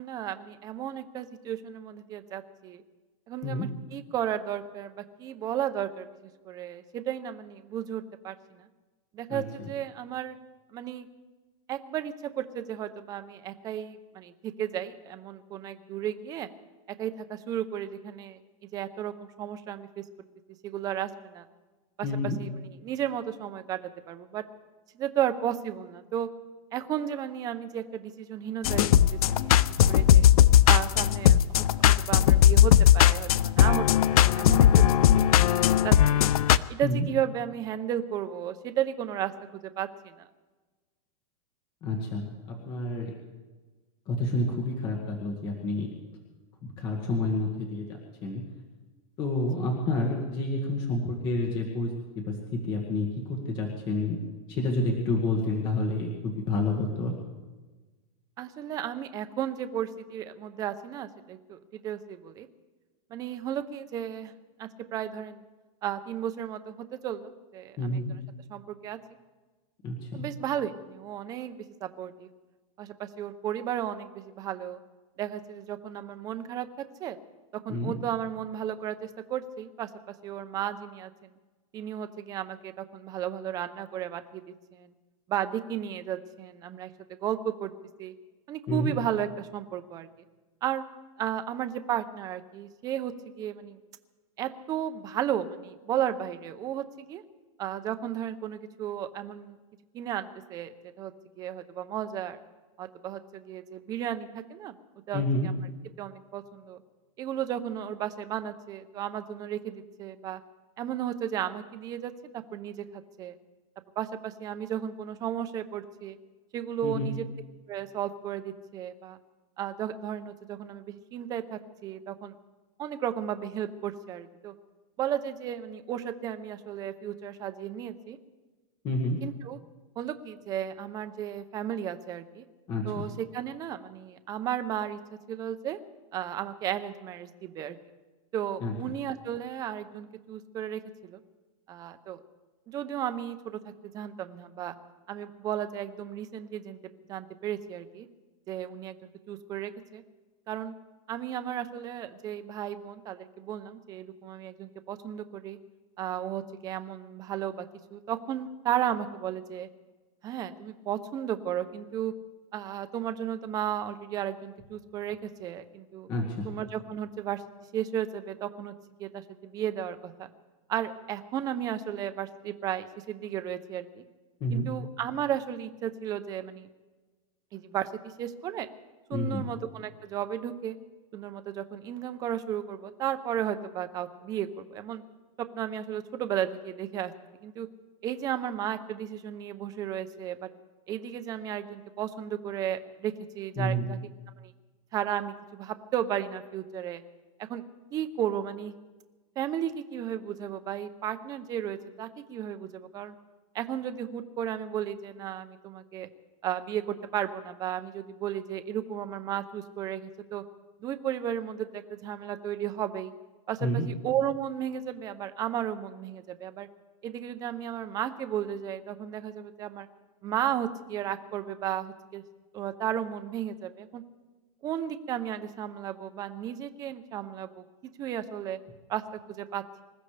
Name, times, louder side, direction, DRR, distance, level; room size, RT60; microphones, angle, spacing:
voice 1, 0.0-2.8 3.3-6.1 6.4-8.7 9.1-10.4 10.7-11.1 11.7-16.5 17.0-18.4 18.7-20.0 20.6-21.5 22.0-23.8 24.1-24.4 24.9-26.3 26.7-29.5 29.9-30.3 30.7-36.3 36.7-40.3 58.4-62.5 63.1-64.3 64.6-65.4 65.8-68.2 68.5-69.0 70.1-72.3 72.8-74.8 75.2-77.2 77.5-79.9 80.2-81.3 81.7-84.4 84.7-84.9 85.3-87.7 88.0-88.1 88.5-90.1 90.6-90.8 91.2-93.8 94.4-97.2 97.6-99.5 99.9-101.1 101.4-102.4 102.8-104.7 105.1-105.5 106.0-106.8 107.2-110.4 110.8-113.4 114.0-116.2 116.5-117.2 117.7-119.2 119.6-122.3 122.8-124.5 125.0-128.2 129.2-129.6 130.0-132.4 132.8-135.0 135.3-135.8 136.1-137.8 138.3-141.2 141.7-142.2 142.7-144.8 145.1-146.8 147.1-148.1 148.5-150.0 150.5-150.7 151.1-155.6 156.0-157.7 157.9-159.7 160.2-162.1 162.5-166.1 166.4-167.4 167.7-168.7 169.0-170.3 170.7-174.0 174.5-176.7 177.5-178.7 179.1-180.8 181.1-185.0 185.4-187.1 187.4-187.7 188.0-190.5 190.9-194.0 194.9-197.0 197.4-197.6 197.9-198.7 199.4-203.1 203.5-206.1 206.4-210.4 210.8-213.1 213.5-216.7 217.0-219.9 220.2-222.2 222.5-224.0 224.6-227.6 228.0-228.6 228.9-229.0 229.3-229.8, right 10 dB, 20° right, 9 dB, 0.7 m, -34 dB
voice 2, 9.3-9.7 22.0-22.4 36.8-37.1 41.8-43.1 44.1-45.9 46.6-48.4 49.2-54.2 54.5-57.2 67.8-68.1 69.8-70.3 77.7-77.9 88.7-88.9 105.1-105.5 116.8-117.1 128.8-129.2 132.7-133.1 138.6-138.7 166.1-166.5 174.4-174.8 179.1-179.5 193.6-193.9 213.6-213.8, left 2 dB, 25° left, 0 dB, 1.9 m, -29 dB
sound 1, 28.6-36.6, left 11 dB, 75° left, 0.5 m, -19 dB
25.5 x 14.5 x 3.4 m, 1.2 s
supercardioid pair, 170°, 19 cm